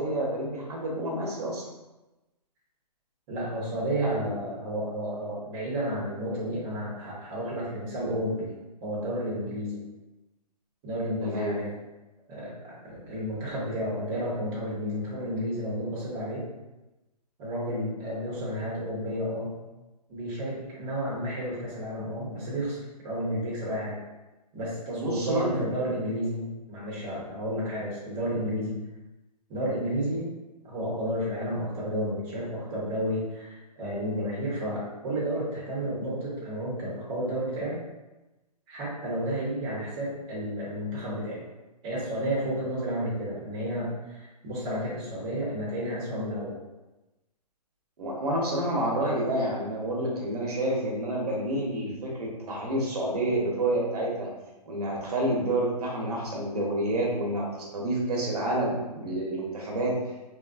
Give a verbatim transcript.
هي ب بحاجة جوّه مصر أصلًا. لأ، هو السعودية هو هو هو بعيدًا عن النقطة دي، أنا ه هاروح لك لمثال أوروبي، هو الدوري الإنجليزي، الدوري الإنجليزي تمام. آآ المنتخب بتاعه، أنت إيه رأيك في المنتخب الإنجليزي؟ المنتخب الإنجليزي لو جيت بصيت عليه، الراجل آآ بيوصل نهائيات أوروبية آه، بيشارك نوعًا ما حلو في كأس العالم آه، بس بيخسر، الراجل مش بيكسب أي حاجة. بس بُص تسويقيًا في الدوري الإنجليزي معلش هاقول لك حاجة بس في الدوري الإنجليزي، الدوري الإنجليزي هو أقوى دوري في العالم، أكتر دوري متشاف، أكتر دوري آآ ليه جماهير، فكل دولة بتهتم بنقطة أنا ممكن أقوي الدوري بتاعي حتى لو ده هييجي على حساب ال المنتخب بتاعي. هي السعودية في وجهة نظري عملت كده، إن هي بُص على نتايج السعودية، نتايجها أسوأ من الأول. و وأنا بصراحة مع الرأي ده، يعني أنا باقول لك إن أنا شايف إن أنا باميل لفكرة تحرير السعودية بالرؤية بتاعتها، وإنها تخلّي الدوري بتاعها من أحسن الدوريات، وإنها بتستضيف كأس العالم للمنتخبات.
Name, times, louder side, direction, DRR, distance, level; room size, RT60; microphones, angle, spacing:
voice 1, 0.0-1.6 11.2-11.5 25.0-25.6 48.0-54.3 54.7-59.9, right 1 dB, 65° right, -2 dB, 1.0 m, -29 dB
voice 2, 3.3-8.5 8.8-9.8 10.8-11.7 12.3-16.5 17.4-19.5 20.1-24.0 24.5-28.8 29.5-30.3 30.6-37.8 38.7-41.4 41.8-46.5, equal, 30° right, -6 dB, 0.9 m, -31 dB
3.2 x 2.5 x 2.4 m, 1.0 s
hypercardioid pair, 145°, 21 cm